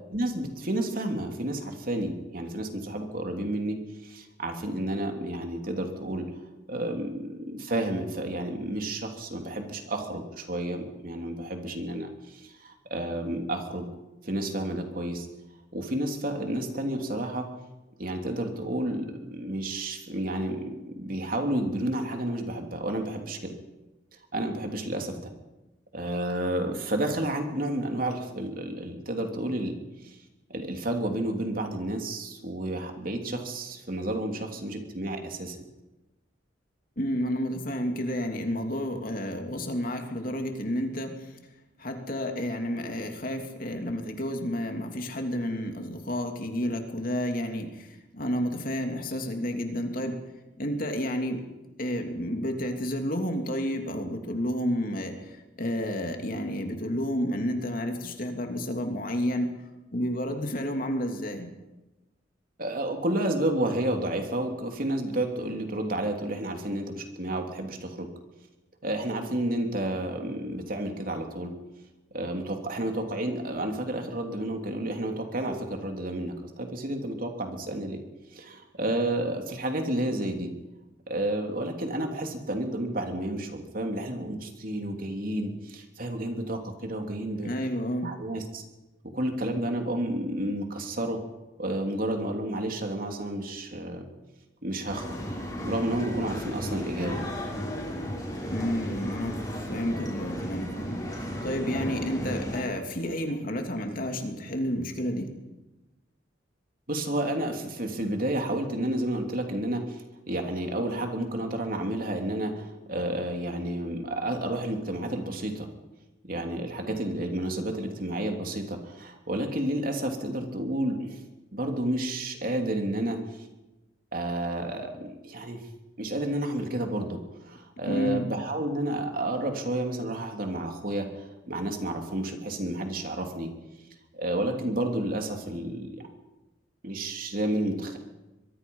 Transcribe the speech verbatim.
في ناس بت في ناس فاهمة، في ناس عارفاني، يعني في ناس من صحابي القريبين مني عارفين إن أنا يعني تقدر تقول آمم، فاهم ف يعني مش شخص ما باحبش أخرج شوية، يعني ما باحبش إن أنا آمم، أخرج، في ناس فاهمة ده كويس، وفي ناس ف ناس تانية بصراحة يعني تقدر تقول مش يعني بيحاولوا يجبروني على حاجة أنا مش باحبها، وأنا ما باحبش كده، أنا ما باحبش للأسف ده. آآ، فده خلق عندي نوع من أنواع الف ال ال ال تقدر تقول ال ال الفجوة بيني وبين بعض الناس، وبقيت شخص في نظرهم شخص مش اجتماعي أساسًا. إمم، أنا متفهم كده، يعني الموضوع آآ وصل معاك لدرجة إن أنت حتى يعني م آآ خايف آآ لمّا تتجوز ما ما فيش حد من أصدقائك ييجي لك، وده يعني أنا متفهم إحساسك ده جدًا. طيب أنت يعني آآ بتعتذر لهم طيب، أو بتقول لهم آآ يعني بتقول لهم إن أنت ما عرفتش تحضر لسبب معين، وبيبقى رد فعلهم عاملة إزاي؟ آآ، كلّها أسباب واهية وضعيفة، وك في ناس بتقعد تقول لي ترد عليَّ تقول لي: "إحنا عارفين إن أنت مش اجتماعي وما بتحبش تخرج، آآ، إحنا عارفين إن أنت بتعمل كده على طول، آآ، متوق إحنا متوقعين." أنا فاكر آخر رد منهم كان يقول لي: "إحنا متوقعين على فكرة الرد ده منك أصلًا." طب يا سيدي أنت متوقع بتسألني ليه؟ آآ، في الحاجات اللي هي زي دي، آآ، ولكن أنا باحس بتأنيب ضمير بعد ما يمشوا، فاهم؟ العيال بيبقوا مبسوطين وجايين، فاهم؟ وجايين بطاقة كده وجايين ب أيوه، آه. بحماس، وكل الكلام ده أنا باقوم مكسّره، آآ، مجرد ما أقول لهم: "معلش يا جماعة أصل أنا مش مش هاخرج." برغم إن هم بيكونوا عارفين أصلًا الإجابة. إمم، أنا فهمت دلوقتي اللي أنا فاهمه. طيب يعني أنت آآ في أي محاولات عملتها عشان تحل المشكلة دي؟ بُص، هو أنا ف في في البداية حاولت إن أنا زي ما أنا قُلت لك إن أنا يعني أول حاجة ممكن أقدر أنا أعملها إن أنا آآ يعني أ أروح الاجتماعات البسيطة، يعني الحاجات ال المناسبات الاجتماعية البسيطة، ولكن للأسف تقدر تقول برضه مش قادر إن أنا آآ يعني مش قادر إن أنا أعمل كده برضه. آآ إمم. باحاول إن أنا أقرّب شوية مثلًا أروح أحضر مع أخويا، مع ناس ما أعرفهمش بحيث إن ما حدش يعرفني، آآ ولكن برضه للأسف ال يعني مش زي ما أنا متخيل.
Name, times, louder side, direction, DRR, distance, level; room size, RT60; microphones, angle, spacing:
voice 1, 0.1-3.8 4.0-6.3 6.7-13.9 14.2-15.3 15.7-17.5 18.0-23.5 24.3-25.3 25.9-29.8 30.0-30.1 30.5-35.6 62.6-68.1 68.8-71.5 72.1-78.0 78.3-80.5 81.1-87.5 88.0-88.6 89.1-91.2 91.6-94.1 94.6-95.2 95.6-97.2 106.9-115.7 116.2-121.2 121.5-123.2 124.1-125.6 126.0-133.5 134.1-136.0 136.8-138.0, right 1 dB, 50° right, 3 dB, 3.2 m, -31 dB
voice 2, 37.0-41.3 41.8-50.2 50.6-51.4 51.8-59.5 59.9-61.5 87.4-88.1 98.5-99.4 99.7-105.3 127.9-128.3, equal, 50° left, 4 dB, 2.9 m, -30 dB
sound 1, 94.9-102.6, equal, 20° left, 6.1 m, -34 dB
25.0 x 22.5 x 5.6 m, 1.1 s
head